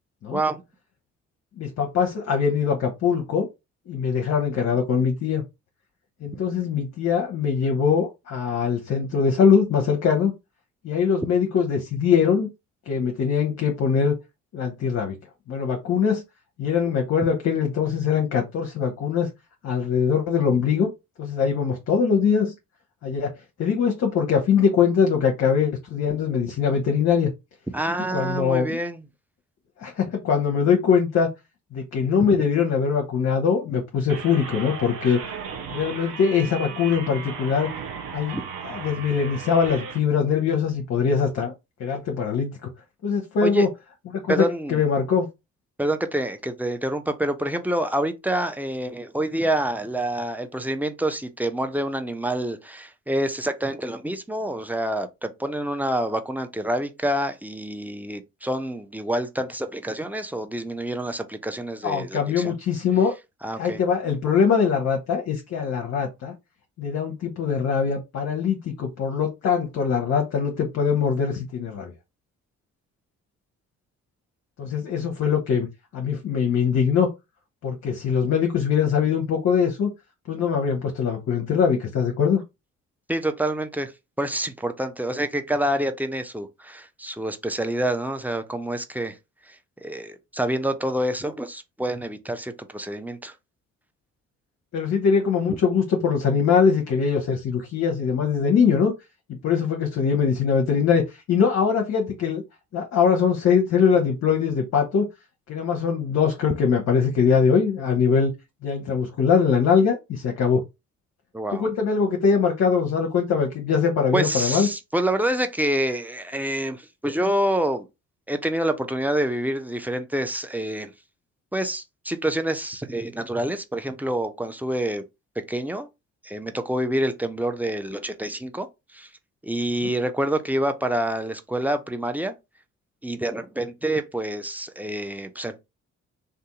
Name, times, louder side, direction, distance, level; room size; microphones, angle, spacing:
voice 1, 1.6-3.5 3.9-5.4 6.2-10.3 10.8-12.5 12.9-14.1 14.5-15.2 15.5-16.2 16.6-19.3 19.6-20.9 21.2-22.5 23.0-23.3 23.6-27.3 28.1-28.8 29.8-31.3 31.7-35.2 35.7-37.7 38.1-41.5 41.8-42.7 43.0-43.7 44.1-45.3 61.8-63.1 63.6-66.3 66.8-71.9 74.6-75.7 75.9-77.1 77.6-79.9 80.3-82.4 94.7-98.9 99.4-102.4 102.7-105.1 105.5-108.3 108.6-110.6 111.5-114.7 129.8-129.9, left 6 dB, 40° left, 0.7 m, -22 dB
voice 2, 27.7-29.0 43.4-43.7 44.3-44.8 45.8-62.5 63.4-63.8 83.1-83.9 84.2-89.1 89.5-89.6 89.8-93.3 111.3-111.7 114.1-117.9 118.3-120.9 121.5-125.0 125.5-125.9 126.2-128.7 128.9-129.1 129.4-132.3 133.0-135.6, right 1 dB, 5° right, 0.5 m, -27 dB
sound 1, 34.1-40.0, right 6 dB, 55° right, 0.8 m, -36 dB
2.6 x 2.5 x 3.7 m
figure-of-eight pair, 40°, 41 cm